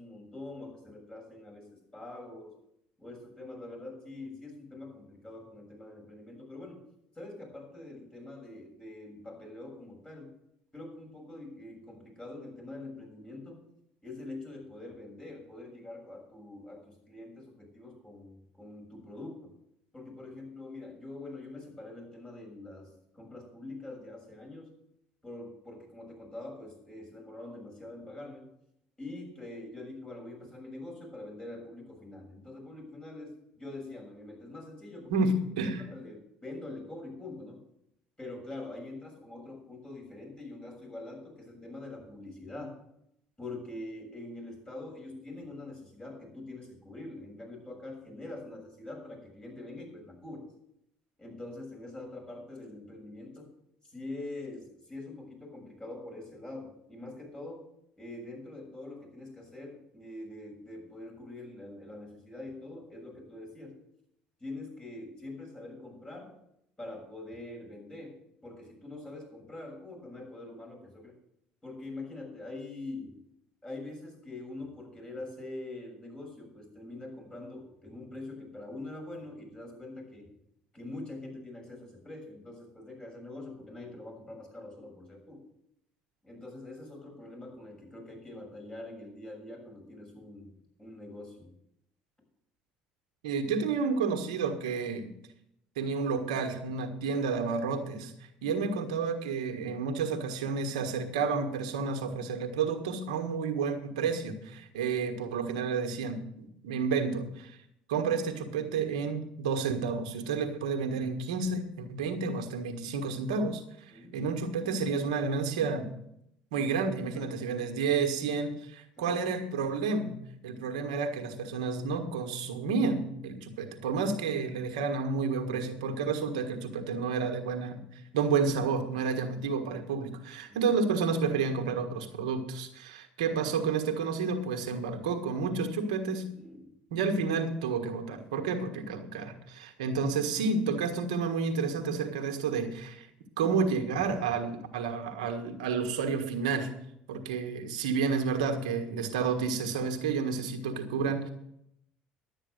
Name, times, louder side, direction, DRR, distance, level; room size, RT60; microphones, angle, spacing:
voice 1, 0.0-2.5 3.0-6.8 7.1-10.3 10.7-13.7 14.0-19.5 19.9-24.7 25.2-28.5 29.0-35.3 35.6-37.6 38.2-42.8 43.4-50.5 51.2-53.5 53.8-57.7 58.0-63.8 64.4-66.4 66.8-68.2 68.4-71.2 71.6-73.1 73.6-80.3 80.7-85.4 86.2-90.5 90.8-91.6 113.9-114.3 117.1-117.3 119.0-119.2 124.6-125.0 130.5-130.7 136.3-136.8 140.2-140.6, left 2 dB, 20° left, 0 dB, 6.7 m, -44 dB
voice 2, 35.1-35.8 93.2-95.1 95.8-98.1 98.4-107.6 107.9-113.6 114.1-115.9 116.5-120.2 120.4-127.8 128.1-136.3 136.9-143.1 143.4-146.7 147.1-151.3, right 5 dB, 90° right, 4 dB, 1.5 m, -30 dB
11.5 x 8.9 x 6.5 m, 0.77 s
supercardioid pair, 75°, 4 cm